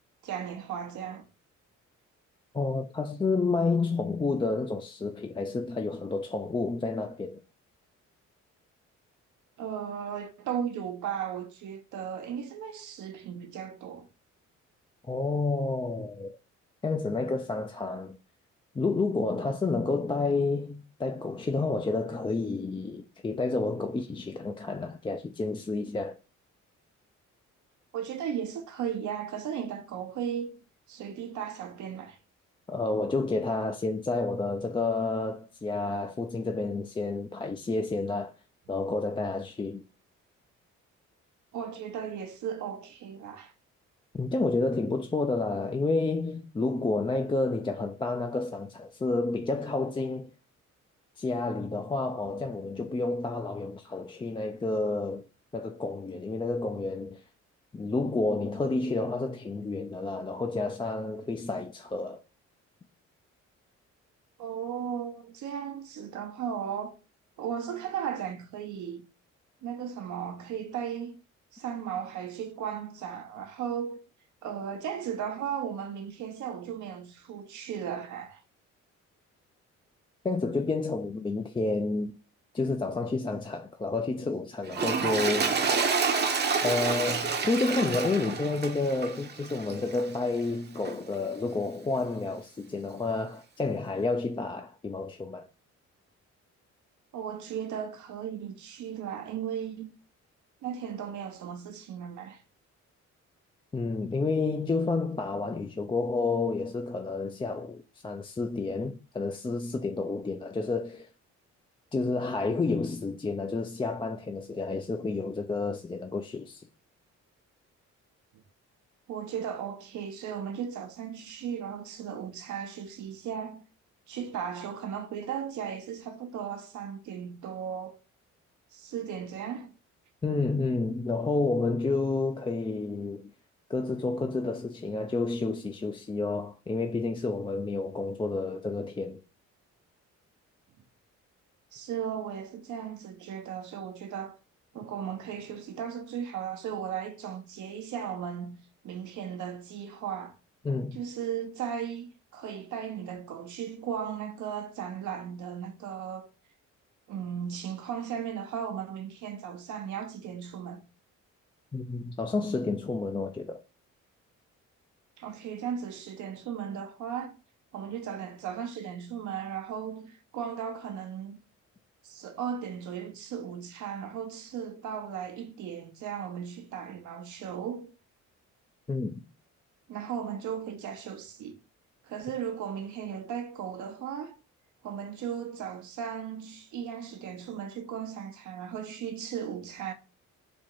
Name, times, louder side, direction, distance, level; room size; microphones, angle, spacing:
voice 1, 0.2-1.2 9.6-14.1 27.9-30.6 30.9-32.2 41.5-43.5 64.4-66.9 67.4-69.1 69.6-71.2 71.5-74.0 74.4-78.4 97.1-99.9 100.6-102.4 119.1-123.6 124.1-128.0 128.7-129.7 141.7-144.4 144.7-148.6 148.8-150.3 150.9-156.3 157.1-160.9 165.2-167.4 167.7-171.4 172.0-177.9 179.9-181.6 182.0-184.4 184.8-189.9, right 8 dB, 75° right, 0.9 m, -36 dB
voice 2, 2.5-7.4 15.0-16.3 16.8-18.2 18.7-26.2 32.7-38.3 38.7-39.8 44.1-50.3 51.2-55.3 55.5-57.2 57.7-62.2 80.2-82.2 82.5-85.7 86.6-95.5 103.7-111.1 111.9-116.7 130.2-133.3 133.7-139.2 150.6-151.0 161.7-163.6 178.9-179.2, left 3 dB, 15° left, 0.4 m, -30 dB
Toilet flush, 84.7-90.2 90.8-91.0, right 5 dB, 35° right, 0.8 m, -29 dB
4.3 x 2.5 x 4.6 m
cardioid pair, 90°, 30 cm